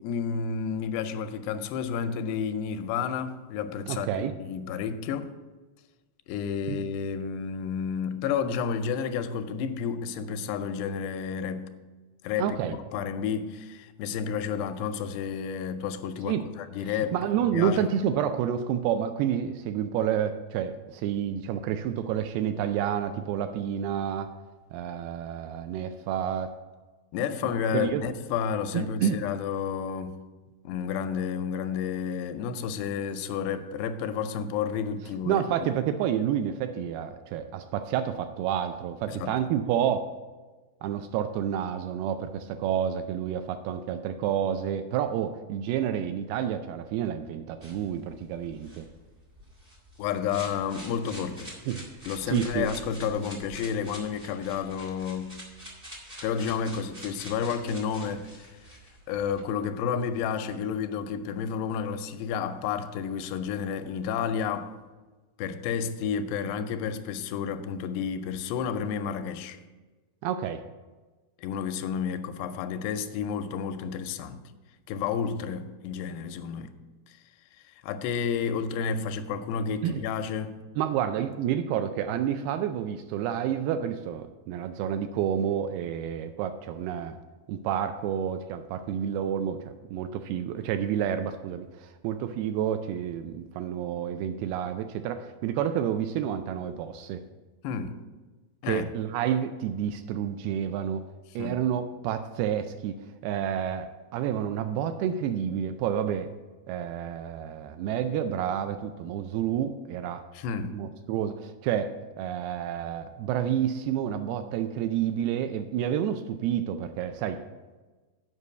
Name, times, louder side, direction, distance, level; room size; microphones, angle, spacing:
voice 1, 0.0-5.3 6.3-11.7 12.2-12.6 12.9-17.2 17.5-17.8 27.1-30.2 30.6-35.7 39.1-39.3 50.0-51.5 52.1-55.4 56.2-58.5 59.1-64.7 65.4-69.6 71.4-74.4 74.9-76.7 77.1-77.2 77.8-80.6 97.6-97.9 98.6-98.9 101.4-101.6 110.3-110.7, left 7 dB, 85° left, 2.7 m, -31 dB
voice 2, 3.9-4.3 6.7-6.8 12.4-12.8 16.2-16.5 16.8-24.3 24.7-26.5 27.7-28.0 28.7-29.2 35.3-40.1 40.8-48.9 51.7-51.8 52.2-52.7 70.2-70.6 79.8-80.0 80.8-87.2 87.5-97.2 98.6-101.0 101.4-106.3 106.7-110.2 110.7-117.4, right 9 dB, 85° right, 2.3 m, -29 dB
sound 1, 47.6-59.4, equal, 35° right, 0.6 m, -46 dB
8.2 x 5.5 x 7.8 m
omnidirectional pair, 4.7 m